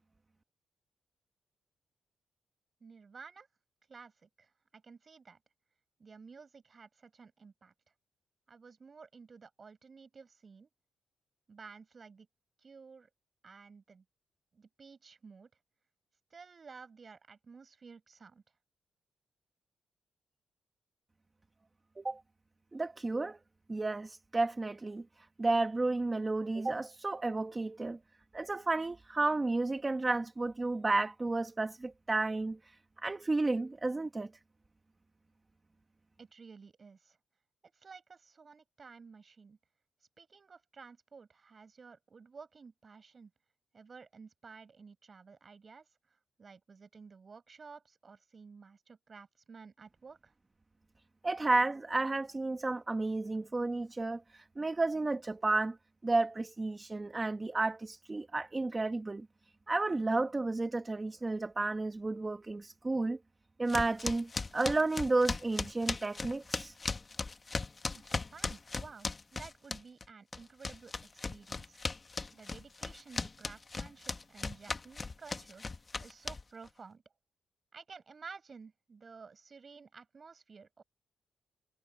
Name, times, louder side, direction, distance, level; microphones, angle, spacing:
voice 1, 2.8-3.5 3.9-5.4 6.0-7.7 8.5-10.7 11.5-12.3 12.6-13.1 13.4-14.0 14.5-15.5 16.3-18.4 36.2-37.2 37.7-39.6 40.2-43.3 43.7-45.9 46.4-50.3 67.9-71.8 72.3-75.7 76.0-77.0 77.7-80.8, right 5 dB, 35° right, 7.5 m, -53 dB
voice 2, 22.7-23.4 23.7-25.0 25.4-28.0 28.3-32.8 33.0-34.3 51.2-55.8 56.0-59.3 59.7-63.2 63.6-66.8, right 2 dB, 20° right, 1.2 m, -32 dB
sound 1, 63.7-70.1 70.3-76.7, left 3 dB, 25° left, 1.2 m, -37 dB
cardioid pair, 135°, 0 cm